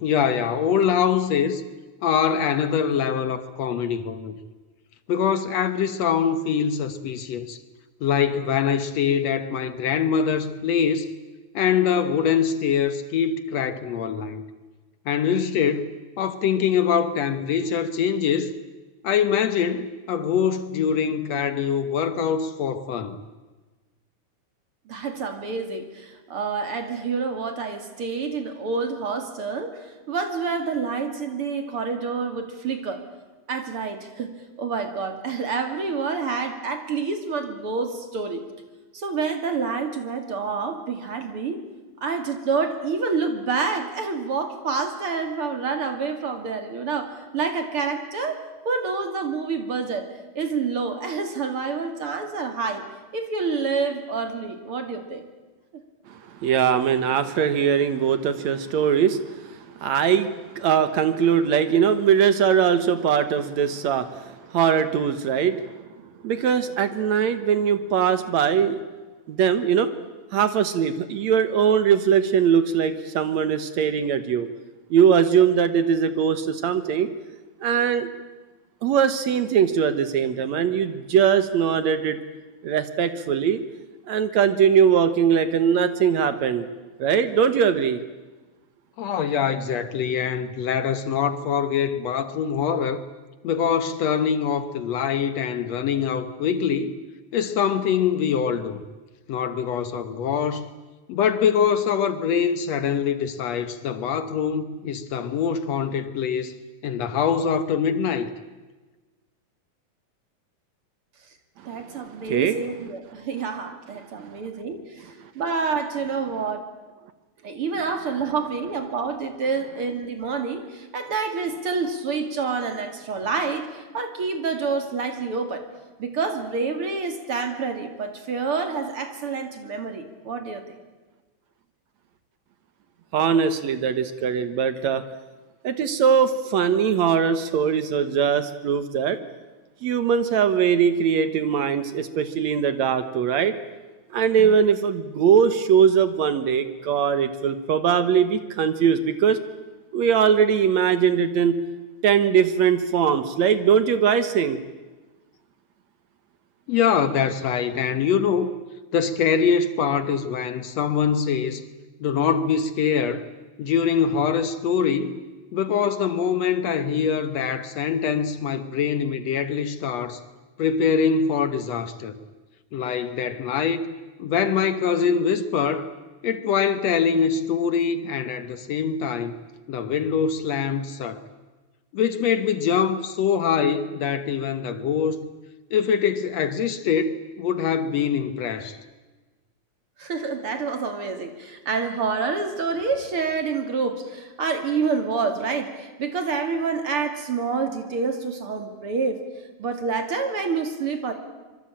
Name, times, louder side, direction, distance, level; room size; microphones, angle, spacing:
voice 1, 0.0-1.6 2.0-4.4 5.1-7.6 8.0-11.1 11.5-14.4 15.1-18.5 19.0-23.2 89.0-93.0 93.4-97.0 97.3-98.8 99.3-100.7 101.1-106.6 106.8-108.3 144.4-144.5 156.7-158.5 158.9-161.6 162.0-163.3 163.6-165.2 165.5-170.2 170.6-172.1 172.7-173.8 174.2-175.9 176.2-179.3 179.7-181.2 181.9-185.3 185.7-188.8, left 7 dB, 65° left, 2.1 m, -23 dB
voice 2, 24.9-33.0 33.5-38.4 38.9-41.6 42.0-50.1 50.3-52.9 53.1-55.2 111.7-116.7 117.4-125.7 126.0-130.7 190.0-199.2 199.6-201.1, right 5 dB, 45° right, 3.2 m, -28 dB
voice 3, 56.1-65.7 66.2-68.8 69.3-69.9 70.3-74.5 74.9-77.1 77.6-78.1 78.8-82.2 82.6-83.6 84.1-86.7 87.0-88.0 111.7-111.9 112.2-112.6 114.2-114.3 133.1-135.0 135.6-139.2 139.8-143.5 144.1-149.4 149.9-151.6 152.0-154.6, right 7 dB, 70° right, 2.3 m, -21 dB
25.5 x 23.5 x 8.8 m
omnidirectional pair, 3.5 m